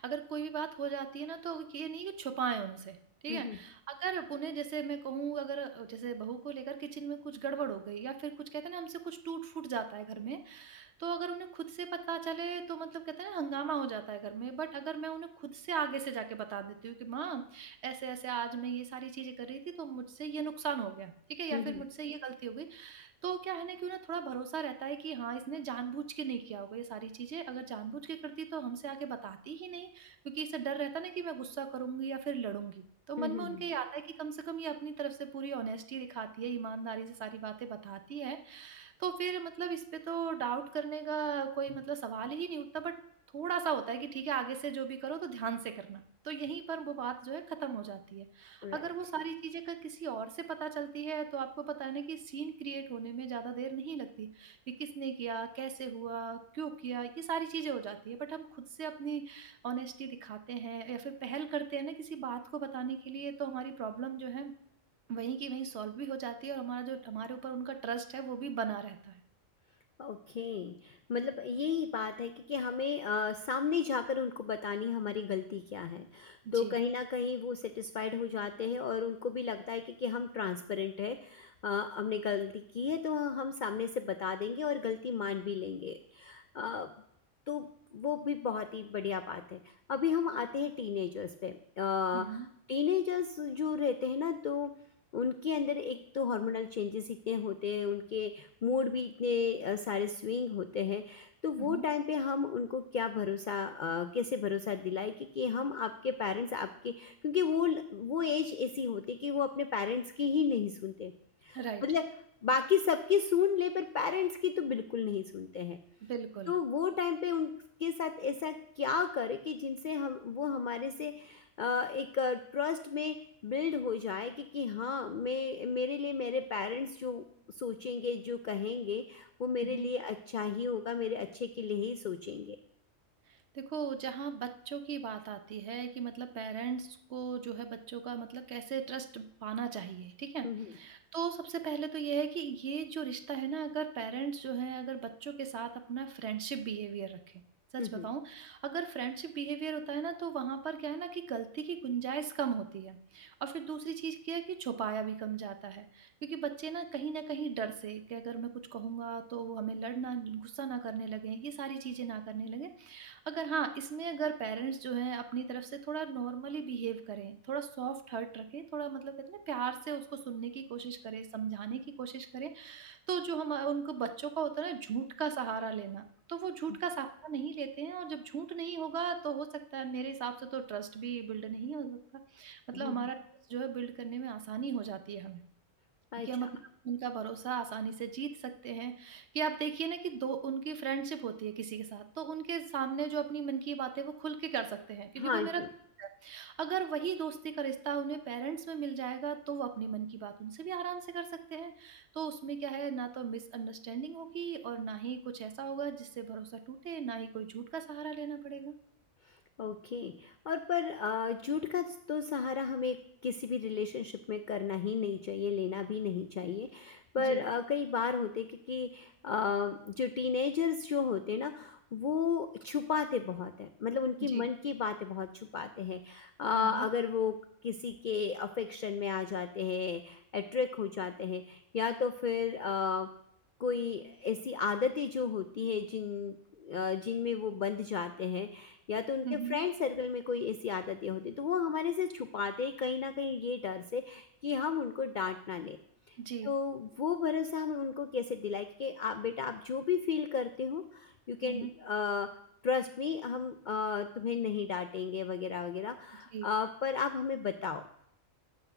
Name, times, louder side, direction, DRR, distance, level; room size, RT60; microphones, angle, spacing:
voice 1, 0.0-3.0 3.2-42.9 43.3-64.5 65.1-69.2 76.4-76.8 92.1-92.5 101.6-101.9 111.5-111.8 116.1-116.5 129.6-129.9 133.5-147.2 147.7-182.0 182.3-183.1 183.5-185.4 186.2-186.5 186.8-195.6 196.0-208.8 217.2-217.4 224.2-224.5 226.5-226.9 239.2-239.6 246.2-246.5 251.4-251.7 256.3-256.5, right 7 dB, 60° right, 9 dB, 0.8 m, -37 dB
voice 2, 21.5-21.8 33.2-33.6 48.6-48.8 70.0-86.9 87.5-92.4 92.7-94.7 95.1-111.1 111.4-112.0 112.4-115.8 116.5-117.5 117.8-132.6 140.4-140.7 147.8-148.1 182.7-183.1 186.1-186.3 195.2-195.7 209.3-213.0 213.2-227.4 227.6-233.1 233.6-245.8 246.1-246.2 246.4-252.3 252.6-257.9, left 6 dB, 80° left, 9 dB, 0.4 m, -33 dB
11.5 x 4.2 x 6.7 m, 0.72 s
omnidirectional pair, 1.4 m